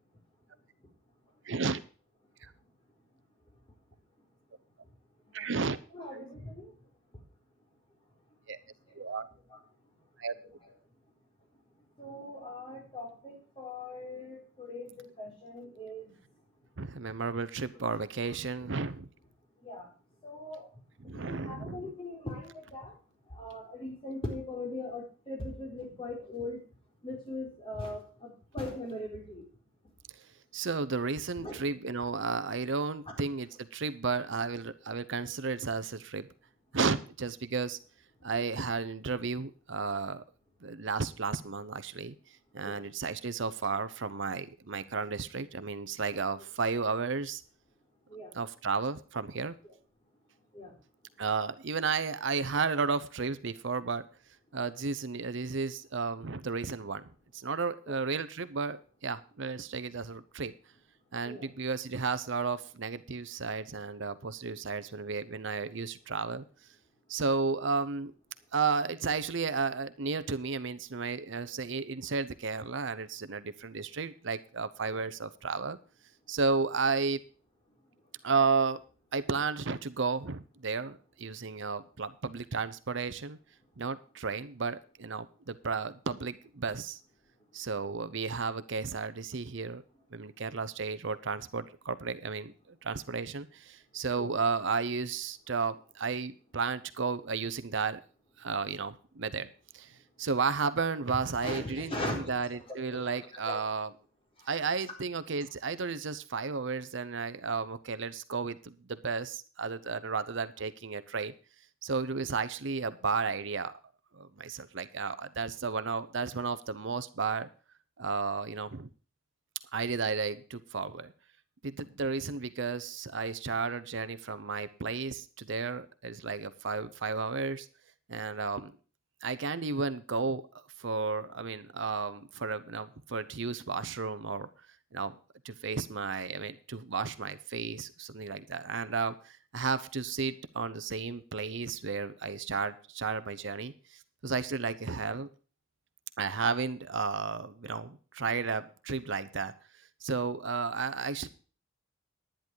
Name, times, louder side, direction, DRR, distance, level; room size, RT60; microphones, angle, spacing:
voice 1, 1.4-1.8 2.4-2.5 5.3-5.8 6.1-6.2 8.5-8.6 8.9-9.3 10.2-10.3 16.8-19.1 21.0-21.8 30.5-36.3 36.7-37.8 38.2-40.2 40.6-42.2 42.5-47.4 48.3-49.5 51.2-54.1 54.5-57.1 57.3-60.5 61.1-66.4 67.1-68.1 68.5-75.8 76.3-77.2 78.2-78.8 79.1-83.4 83.8-87.0 87.5-89.8 90.1-92.5 92.8-98.0 98.4-99.9 100.2-103.9 104.5-111.3 111.8-113.7 114.1-117.5 118.0-118.9 119.7-121.1 121.6-127.7 128.1-128.7 129.2-130.4 130.8-134.5 134.9-135.1 135.4-145.3 146.2-149.5 150.0-151.3, right 4 dB, 65° right, 14 dB, 0.8 m, -33 dB
voice 2, 5.9-6.7 8.9-9.0 9.5-9.6 12.0-16.1 19.6-19.9 20.2-20.7 21.0-23.0 23.3-26.6 27.0-29.5 31.4-31.6 42.6-42.8 48.1-48.3 50.5-50.7 61.2-61.5 74.9-75.0 94.1-94.3 101.4-102.3 102.9-103.1 103.5-103.6 104.4-104.5, left 1 dB, 30° left, 1 dB, 4.2 m, -40 dB
10.5 x 10.5 x 4.6 m, 0.36 s
head